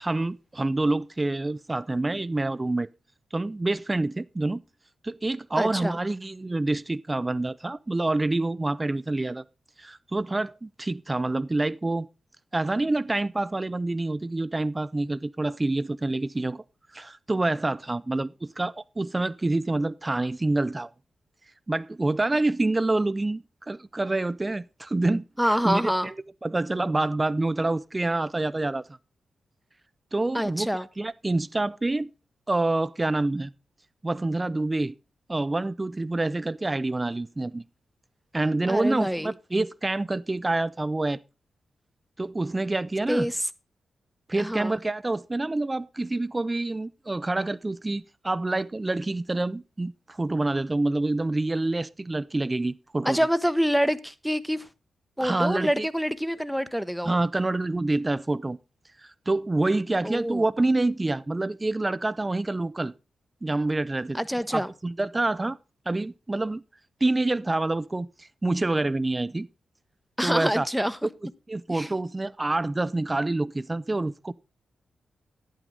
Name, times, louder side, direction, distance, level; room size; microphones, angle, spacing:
voice 1, 0.0-2.9 3.3-4.6 5.0-9.4 9.8-12.1 12.5-16.6 16.9-20.9 21.7-26.1 26.4-28.8 30.1-30.7 31.0-32.1 32.5-33.5 34.0-34.9 35.3-37.6 38.3-41.2 42.2-43.3 44.3-53.2 55.2-55.9 57.0-58.6 59.0-62.9 63.4-64.2 64.5-65.6 65.9-66.6 67.0-69.5 70.2-70.7 71.5-74.3, right 2 dB, 25° right, 0.5 m, -27 dB
voice 2, 5.6-6.0 25.4-26.1 30.3-30.9 38.7-39.3 43.1-43.4 44.4-44.8 53.0-54.7 55.2-57.2 60.0-60.4 64.1-64.7 70.2-71.0 71.7-71.9, equal, ahead, 0.9 m, -26 dB
10.5 x 9.1 x 3.7 m
supercardioid pair, 50°, 0 cm